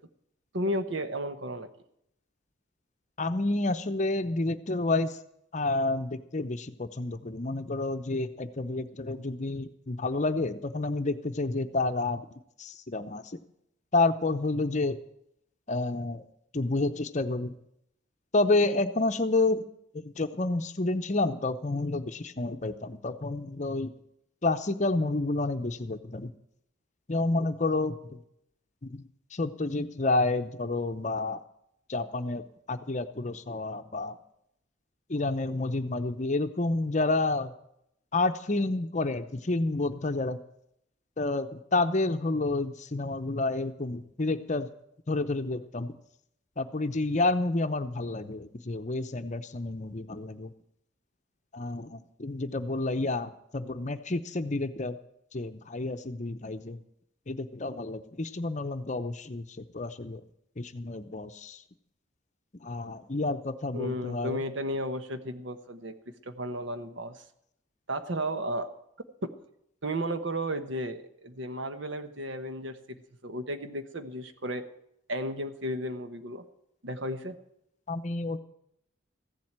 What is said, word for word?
তো তুমিও কি এমন করো নাকি? আমি আসলে ডিরেক্টর ওয়াইজ দেখতে বেশি পছন্দ করি। মনে করো যে একটা ডিরেক্টরের যদি ভালো লাগে তখন আমি দেখতে চাই যে তার আর সিনেমা আছে। তারপর হইলো যে আহ একটু বোঝার চেষ্টা করি। তবে এখন আসলে যখন স্টুডেন্ট ছিলাম তখন হলো বেশি সময় পাইতাম, তখন হলো ওই ক্লাসিক্যাল মুভিগুলো অনেক বেশি দেখতাম। যেমন মনে করো সত্যজিৎ রায় ধরো, বা জাপানের আকিরা কুরোসাওয়া, বা ইরানের মজিদ মাজিদি, এরকম যারা আর্ট ফিল্ম করে আর কি, ফিল্ম বোদ্ধা যারা, তা তাদের হলো সিনেমাগুলা এরকম ডিরেক্টর ধরে ধরে দেখতাম। তারপরে যে ইয়ার মুভি আমার ভাল লাগে, যে ওয়েস অ্যান্ডারসনের মুভি ভাল লাগে। আহ তুমি যেটা বললা ইয়া, তারপর ম্যাট্রিক্স এর ডিরেক্টর যে ভাই আছে, দুই ভাই, যে এদেরটাও ভালো লাগে। ক্রিস্টোফার নোলান তো অবশ্যই, সে তো আসলে এই সময়ের বস। আহ ইয়ার কথা বলতে হয়, তুমি এটা নিয়ে অবশ্যই ঠিক বলছো যে ক্রিস্টোফার নোলান বস। তাছাড়াও আহ, তুমি মনে করো এই যে যে মার্ভেলের যে অ্যাভেঞ্জার সিরিজ আছে ওইটা কি দেখছো? বিশেষ করে এন্ড গেম সিরিজের মুভিগুলো দেখা হয়েছে? আমি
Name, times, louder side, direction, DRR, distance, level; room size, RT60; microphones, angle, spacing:
voice 1, 0.5-1.7 63.7-65.9 66.2-67.2 67.9-68.7 69.2-69.3 69.8-74.6 75.1-76.4 76.8-77.4, right 1 dB, 65° right, 9 dB, 1.1 m, -33 dB
voice 2, 3.2-5.2 5.5-12.3 12.6-13.2 13.9-15.0 15.7-16.2 16.5-17.6 18.3-19.6 19.9-23.9 24.4-26.3 27.1-28.2 28.8-31.4 31.9-34.2 35.1-37.5 38.1-40.4 41.2-44.7 45.1-45.9 46.6-50.5 51.5-55.0 55.3-56.8 57.3-60.2 60.6-61.6 62.6-64.4 77.9-78.4, left 2 dB, 35° left, 9 dB, 0.7 m, -29 dB
15.0 x 7.7 x 8.8 m, 0.75 s
head